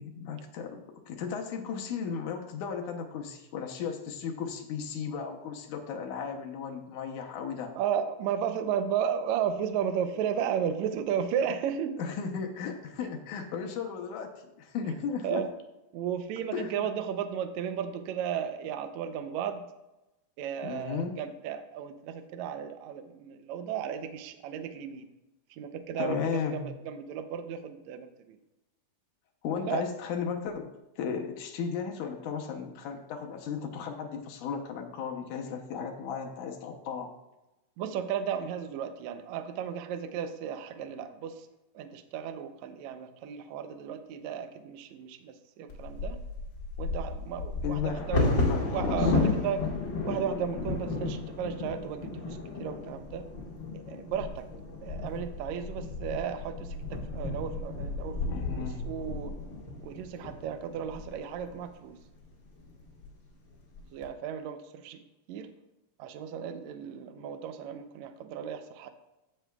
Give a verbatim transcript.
مكتب، اوكي انت عايز تجيب كرسي، ممكن تدور انت عندك كرسي ولا تشتري تشتري كرسي بي سي بقى، او كرسي اللي هو بتاع الالعاب اللي هو المريح قوي ده. اه ما بقى ما بقى آه، الفلوس بقى متوفرة بقى، ما الفلوس متوفرة. مفيش شغل دلوقتي. اه وفي مكان كده برضه ياخد برضه مكتبين برضه كده، يعتبر جنب بعض. آه، مهم. جنب آه، او انت داخل كده على على من الاوضه، على ايدك الش... على ايدك اليمين في مكان كده برضه جنب جنب تمام. جنب الدولاب برضه ياخد مكتبين. هو انت لا عايز تخلي مكتب ت- تشتري جاهز، ولا بتاع مثلا تخل... تاخد اساس انت تخلي حد يفصله لك كنجار يجهز لك في حاجات معينه انت عايز تحطها؟ بص، هو الكلام ده مش عايزه دلوقتي، يعني انا كنت اعمل حاجه زي كده، بس هي حاجه اللي لا، بص انت اشتغل وخلي يعني خلي الحوار ده دلوقتي، ده اكيد مش مش الاساسيه والكلام ده. وانت واحد ما- في واحده واحده دماغك. وا- اه خلي في دماغك، واحده واحده لما تكون بس انت فعلا اشتغلت وجبت فلوس كتيره والكلام ده، آه، براحتك، آه، اعمل اللي انت عايزه، بس آه، حاول تمسك ايدك في آه، الاول في آه، الاول في الفلوس مهم. و... وتمسك حتى يعني قدر الله حصل اي حاجه يكون معاك فلوس، يعني فاهم اللي هو ما تصرفش كتير، عشان مثلا ال- ال- الموضوع مثلا ممكن لا قدر الله يحصل حاجه.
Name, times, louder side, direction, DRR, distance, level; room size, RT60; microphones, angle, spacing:
voice 1, 0.0-7.7 12.0-15.4 16.5-16.9 20.6-21.2 26.0-26.7 29.4-37.1 47.6-49.1 58.3-58.9, left 6 dB, 70° left, 3 dB, 2.1 m, -35 dB
voice 2, 7.7-12.0 15.2-15.5 15.9-19.6 20.4-25.0 25.6-28.4 29.6-29.8 37.8-41.5 41.7-46.2 46.8-48.2 48.7-49.7 50.0-53.2 53.9-54.5 54.8-58.2 58.5-59.3 59.8-62.0 63.9-65.0 65.3-65.5 66.0-68.9, right 8 dB, 80° right, 9 dB, 1.6 m, -34 dB
Bird vocalization bird call bird song / Wind / Thunder, 45.7-61.6 62.2-62.3 62.7-63.1 63.5-64.0, left 3 dB, 45° left, 1.7 m, -33 dB
15.0 x 7.4 x 2.3 m, 0.96 s
omnidirectional pair, 4.1 m